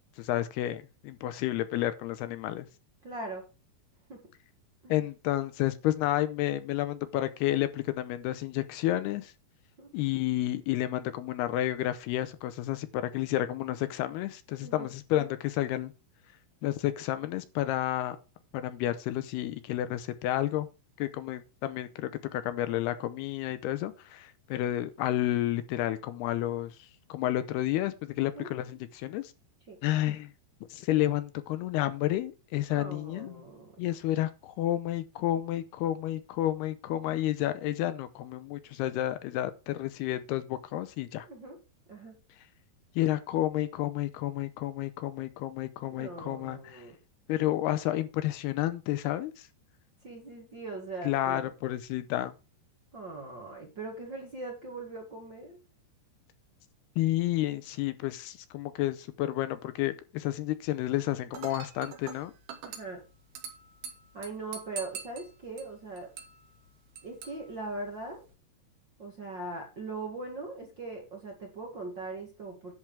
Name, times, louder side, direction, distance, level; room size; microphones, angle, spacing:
voice 1, 0.2-2.7 4.9-9.3 9.9-15.9 16.6-18.2 18.5-20.7 21.0-26.7 27.1-29.3 29.8-30.3 30.7-33.4 33.8-41.3 43.0-46.8 47.3-49.3 51.0-52.3 57.0-62.3, left 14 dB, 85° left, 2.7 m, -31 dB
voice 2, 3.0-3.5 4.1-4.2 4.8-5.0 9.8-9.9 14.6-14.9 28.2-28.5 29.7-29.8 32.7-33.9 41.3-41.6 41.9-42.2 45.9-47.0 50.0-51.5 52.9-55.6 62.6-63.0 64.1-66.1 67.0-68.2 69.0-72.7, right 2 dB, 40° right, 1.8 m, -40 dB
Dishes pots and pans / Glass, 61.3-68.3, right 6 dB, 80° right, 3.9 m, -46 dB
11.0 x 4.8 x 7.2 m
omnidirectional pair, 4.8 m